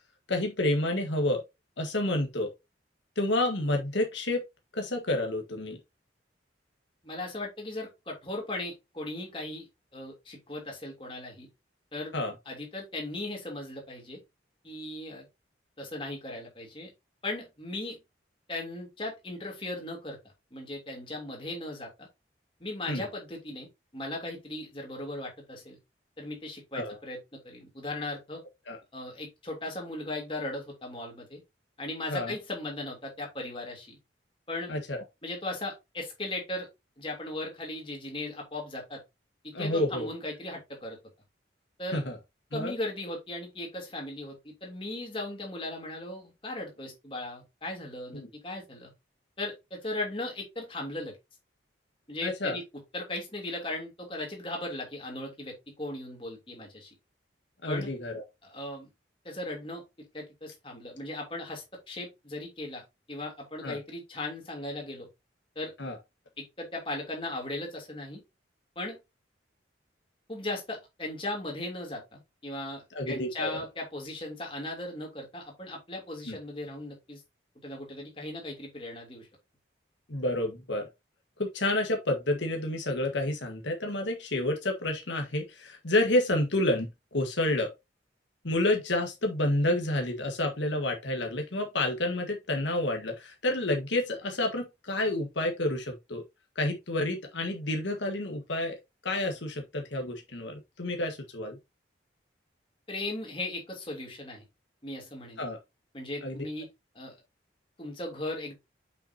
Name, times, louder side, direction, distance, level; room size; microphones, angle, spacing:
voice 1, 0.3-1.4 1.8-2.5 3.2-4.4 4.7-5.8 12.1-12.3 22.9-23.1 26.8-27.0 28.7-28.8 32.1-32.3 34.7-35.0 39.5-40.1 41.9-42.2 42.5-42.7 48.1-48.3 52.2-52.6 57.6-58.2 63.6-63.8 65.8-66.0 73.0-73.6 76.3-76.4 80.1-80.9 81.4-87.7 88.4-96.2 96.6-101.6 105.4-105.6 106.2-106.4, left 1 dB, 75° left, 1.6 m, -29 dB
voice 2, 7.0-11.5 11.9-12.1 12.5-14.2 14.6-15.3 15.8-16.9 17.2-18.0 18.5-20.2 20.5-22.1 22.6-23.7 23.9-25.8 26.2-28.4 28.9-31.4 31.8-34.0 34.5-34.7 35.2-36.7 37.0-39.0 39.4-41.0 41.8-42.0 42.5-48.9 49.4-51.2 52.1-52.6 52.9-56.9 57.7-57.9 58.4-58.9 59.2-59.8 60.1-62.8 63.1-65.1 65.5-65.7 66.4-68.2 68.7-69.0 70.3-77.2 77.6-79.3 102.9-104.4 104.8-105.4 105.9-106.7 106.9-107.2 107.8-108.5, left 2 dB, 30° left, 3.1 m, -37 dB
7.2 x 5.9 x 2.8 m
head